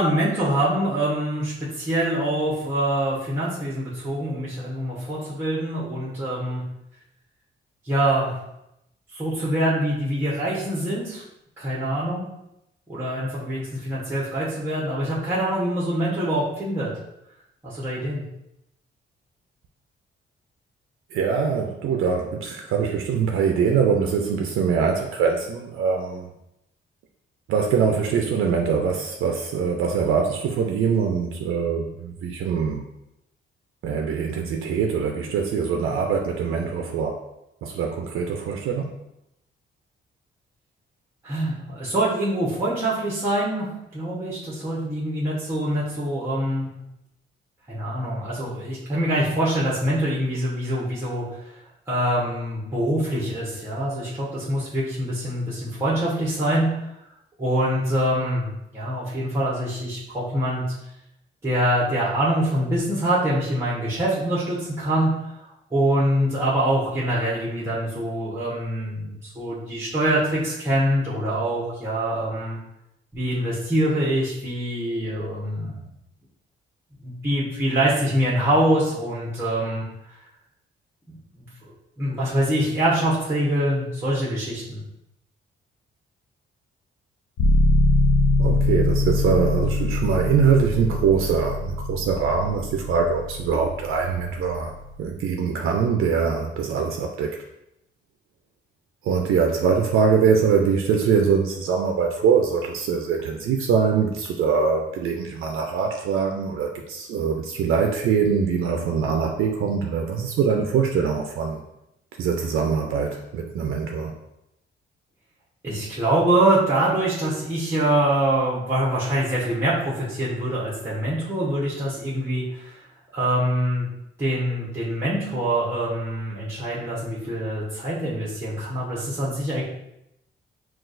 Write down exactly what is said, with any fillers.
Mentor haben, ähm, speziell auf, äh, Finanzwesen bezogen, um mich da irgendwo mal fortzubilden und, ähm, ja, so zu werden, wie die wie die Reichen sind, keine Ahnung. Oder einfach wenigstens finanziell frei zu werden, aber ich habe keine Ahnung, wie man so 'n Mentor überhaupt findet. Hast du da Ideen? Ja, du, da habe ich bestimmt ein paar Ideen, aber um das jetzt ein bisschen mehr einzugrenzen, ähm, was genau verstehst du unter Mentor? Was was, äh was erwartest du von ihm und, äh, welchem na ja, welche Intensität oder wie stellst du dir so eine Arbeit mit dem Mentor vor? Hast du da konkrete Vorstellungen? Es sollte irgendwo freundschaftlich sein, glaube ich. Das sollte irgendwie nicht so nicht so, ähm keine Ahnung. Also, ich kann mir gar nicht vorstellen, dass Mentor irgendwie so wie so wie so, ähm, beruflich ist, ja? Also, ich glaube, das muss wirklich ein bisschen 'n bisschen freundschaftlich sein und, ähm, ja, auf jeden Fall, also, ich ich brauche jemand, der der Ahnung von Business hat, der mich in meinem Geschäft unterstützen kann und aber auch generell irgendwie dann so, ähm so die Steuertricks kennt oder auch, ja, ähm, wie investiere ich, wie, ähm wie wie leiste ich mir ein Haus und, ähm, was weiß ich, Erbschaftsregeln, solche Geschichten. Okay, das ist jetzt also sch schon mal inhaltlich ein großer 'n großer Rahmen. Das ist die Frage, ob es überhaupt einen Mentor, äh, geben kann, der das alles abdeckt. Und die ja, zweite Frage wäre jetzt aber, wie stellst du dir so eine Zusammenarbeit vor? Sollte es sehr, sehr intensiv sein? Willst du da gelegentlich mal nach Rat fragen oder gibt's, äh willst du Leitfäden, wie man von A nach B kommt? Oder was ist so deine Vorstellung von dieser Zusammenarbeit mit einem Mentor? Ich glaube, dadurch, dass ich, äh, wa wahrscheinlich sehr viel mehr profitieren würde als der Mentor, würde ich das irgendwie, ähm, den den Mentor, ähm, entscheiden lassen, wie viel Zeit er investieren kann. Aber das ist an sich eig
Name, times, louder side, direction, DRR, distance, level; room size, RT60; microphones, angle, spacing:
voice 1, 0.0-6.6 7.8-8.3 9.1-11.2 11.6-12.3 12.9-16.9 17.6-18.2 41.2-46.8 47.7-51.3 51.9-56.7 57.4-60.6 61.4-65.3 65.7-72.6 73.1-75.8 77.0-79.8 81.1-81.2 82.0-84.8 115.6-122.8 123.1-123.9 124.2-129.6, right 1 dB, 10° right, -8 dB, 1.0 m, -24 dB
voice 2, 21.1-26.3 27.5-32.8 33.8-37.2 37.6-38.9 88.4-94.7 95.0-97.4 99.0-111.6 112.2-114.2, right 6 dB, 85° right, 2 dB, 0.4 m, -23 dB
sound 1, 87.4-95.1, left 2 dB, 75° left, 0.5 m, -23 dB
5.8 x 2.4 x 2.5 m, 0.84 s
cardioid pair, 120°, 21 cm